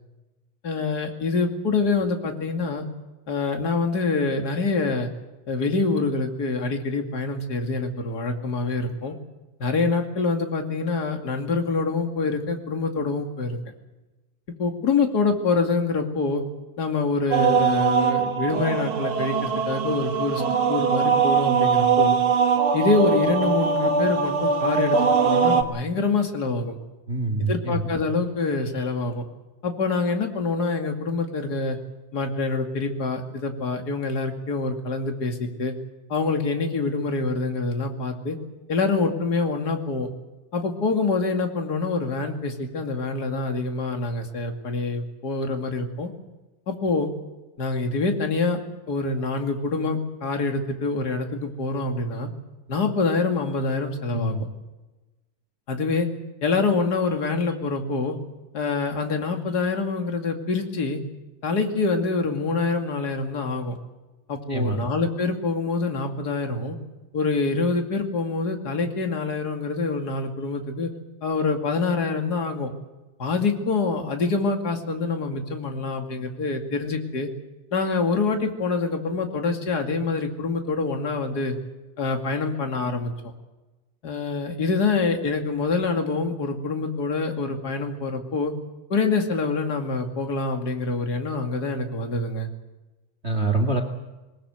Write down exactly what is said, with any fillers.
அ இது கூடவே வந்து பார்த்தீங்கன்னா, அ நான் வந்து நெறைய வெளி ஊர்களுக்கு அடிக்கடி பயணம் செய்றது எனக்கு ஒரு வழக்கமாவே இருக்கும். நெறைய நாட்கள் வந்து பார்த்தீங்கன்னா, நண்பர்களோடவும் போயிருக்கேன், குடும்பத்தோடவும் போயிருக்கேன். இப்போ குடும்பத்தோட போறதுங்கிறப்போ, நம்ம ஒரு விடுமுறை நாட்கள கழிக்கிறதுக்காக ஒரு டூரிசம் டூர் மாரி போறோம் அப்படிங்கிறப்போ, இதே ஒரு இரண்டு, மூன்று பேர் மட்டும் கார் எடுத்துட்டு போனோம்னா பயங்கரமா செலவாகும். ம். நிச்சயமா. எதிர்பார்க்காத அளவுக்கு செலவாகும். அப்போ நாங்க என்ன பண்ணுவோம்னா, எங்க குடும்பத்தில இருக்க மற்ற என்னோட பெரியப்பா, சித்தப்பா இவங்க எல்லார்கிட்டயும் ஒரு கலந்து பேசிக்கிட்டு, அவங்களுக்கு என்னைக்கு விடுமுறை வருதுங்கிறதெல்லாம் பார்த்து, எல்லாரும் ஒற்றுமையா ஒண்ணா போவோம். அப்போ போகும்போதே என்ன பண்றோம்னா, ஒரு வேன் பேசிக்கிட்டு அந்த வேன்ல தான் அதிகமா நாங்க செ பணி போகுற மாரி இருக்கும். அப்போ நாங்க இதுவே தனியா ஒரு நான்கு குடும்பம் கார் எடுத்துட்டு ஒரு இடத்துக்கு போறோம் அப்படின்னா, நாற்பதாயிரம் ஐம்பதாயிரம் செலவாகும். அதுவே எல்லாரும் ஒண்ணா ஒரு வேன்ல போறப்போ, அ அந்த 40,000ங்கிறத பிரிச்சு, தலைக்கு வந்து ஒரு மூவாயிரம், நாலாயிரம் தான் ஆகும். அப்போ நிச்சயமா. நாலு பேர் போகும்போது நாற்பதாயிரம் ஒரு இருபது பேர் போம்போது தலைக்கே 4,000ங்கிறது ஒரு நாலு குடும்பத்துக்கு அ ஒரு பதினாறாயிரம் தான் ஆகும். பாதிக்கும் அதிகமா காசு வந்து நம்ம மிச்சம் பண்ணலாம் அப்படிங்கிறது தெரிஞ்சுக்கிட்டு, நாங்க ஒரு வாட்டி போனதுக்கு அப்புறமா தொடர்ச்சியா அதே மாதிரி குடும்பத்தோட ஒண்ணா வந்து அ பயணம் பண்ண ஆரம்பிச்சோம். அ இதுதான் எனக்கு முதல் அனுபவம். ஒரு குடும்பத்தோட ஒரு பயணம் போறப்போ, குறைந்த செலவுல நாம போகலாம் அப்படிங்கிற ஒரு எண்ணம் அங்க தான் எனக்கு வந்ததுங்க. அ ரொம்ப அழகா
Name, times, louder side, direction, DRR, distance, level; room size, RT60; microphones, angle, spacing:
voice 1, 0.6-2.9 3.3-5.1 5.5-9.1 9.6-13.6 14.6-16.4 16.8-20.4 20.7-22.2 22.7-26.8 27.5-29.3 29.6-31.8 32.1-35.7 36.1-38.4 38.7-40.1 40.5-46.1 46.7-47.1 47.6-48.6 48.9-52.3 52.7-54.5 55.7-56.1 56.4-58.2 58.5-61.0 61.4-63.7 64.3-66.8 67.1-70.9 71.2-72.7 73.2-77.3 77.7-81.6 82.0-83.1 84.0-88.5 88.9-92.5, left 3 dB, 35° left, 4 dB, 2.6 m, -25 dB
sound 1, 17.3-25.6, right 6 dB, 50° right, 2.1 m, -22 dB
voice 2, 27.1-27.9 54.1-54.4 64.5-64.8 93.2-93.8, right 2 dB, 25° right, 5 dB, 1.8 m, -25 dB
22.0 x 20.0 x 8.0 m, 1.1 s
omnidirectional pair, 3.4 m